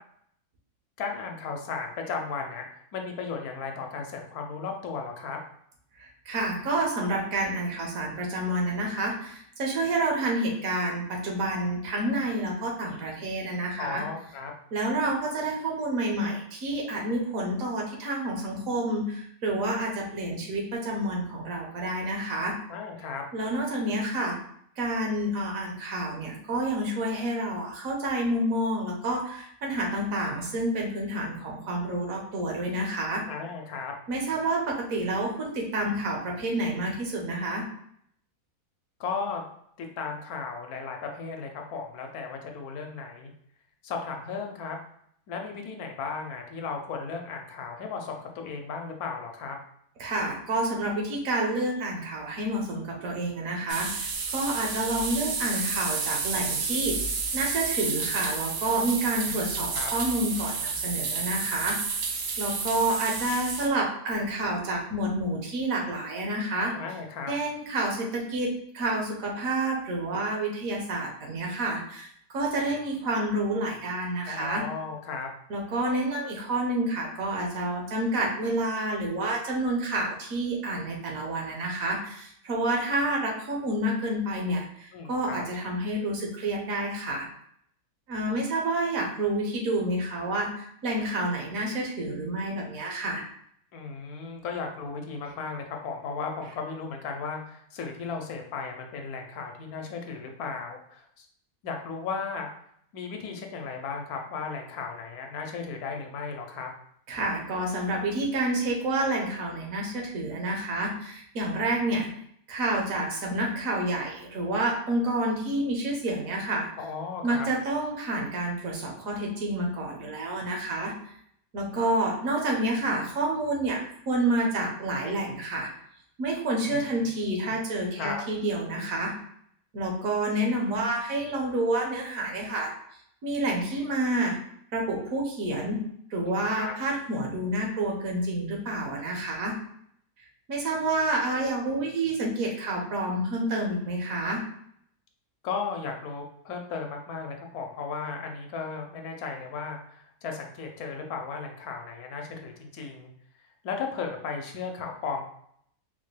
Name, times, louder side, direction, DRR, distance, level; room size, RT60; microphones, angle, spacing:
voice 1, 1.0-5.4 13.8-14.5 22.7-23.2 33.3-33.9 39.0-39.4 40.0-43.3 43.8-44.8 45.3-49.6 59.2-59.9 66.7-67.3 74.3-75.3 84.9-85.4 93.7-101.3 101.6-102.5 102.9-106.7 116.8-117.5 126.7-127.1 127.4-127.6 128.0-128.2 136.2-136.7 145.4-153.1 153.6-155.2, left 5 dB, 80° left, 3 dB, 1.1 m, -35 dB
voice 2, 6.0-14.0 14.7-22.6 23.3-24.4 24.8-33.2 34.1-37.6 50.0-57.0 57.3-61.8 62.4-66.7 67.3-72.1 72.3-74.6 75.5-87.3 88.1-93.2 107.1-112.1 112.5-116.7 117.2-120.9 121.5-125.7 126.2-129.1 129.7-132.7 133.2-134.4 134.7-135.8 136.1-139.5 140.5-144.4, right 1 dB, 65° right, -1 dB, 1.2 m, -29 dB
sound 1, 53.7-63.7, right 5 dB, 85° right, 1.1 m, -31 dB
4.1 x 2.1 x 3.1 m, 0.68 s
omnidirectional pair, 1.6 m